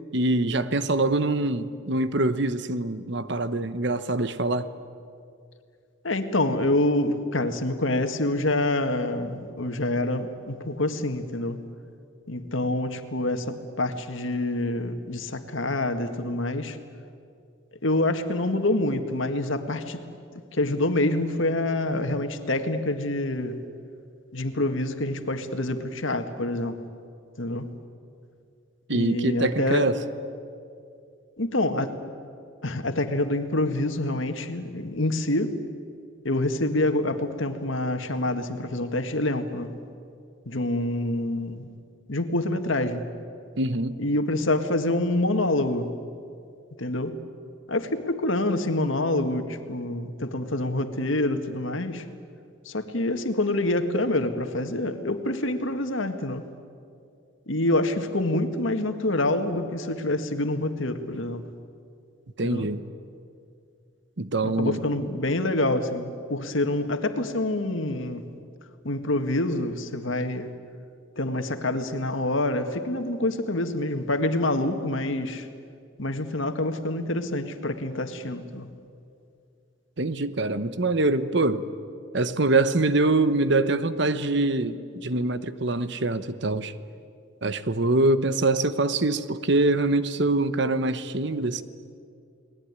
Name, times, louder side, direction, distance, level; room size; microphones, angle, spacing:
voice 1, 0.1-4.7 28.9-30.0 43.6-44.0 62.4-62.8 64.2-64.8 80.0-81.6 82.1-86.7 87.4-91.6, right 2 dB, 55° right, 1.0 m, -24 dB
voice 2, 6.0-11.6 12.3-16.8 17.8-20.0 20.5-23.6 24.3-26.8 27.4-27.7 28.9-29.9 31.4-32.0 32.6-35.6 36.2-39.7 40.4-41.7 42.1-43.1 44.0-45.9 46.8-47.2 47.7-52.0 52.6-56.4 57.5-61.4 62.4-62.7 64.4-68.2 68.8-70.5 71.1-75.5 76.0-78.7, left 1 dB, 70° left, 1.9 m, -26 dB
30.0 x 20.0 x 9.8 m
head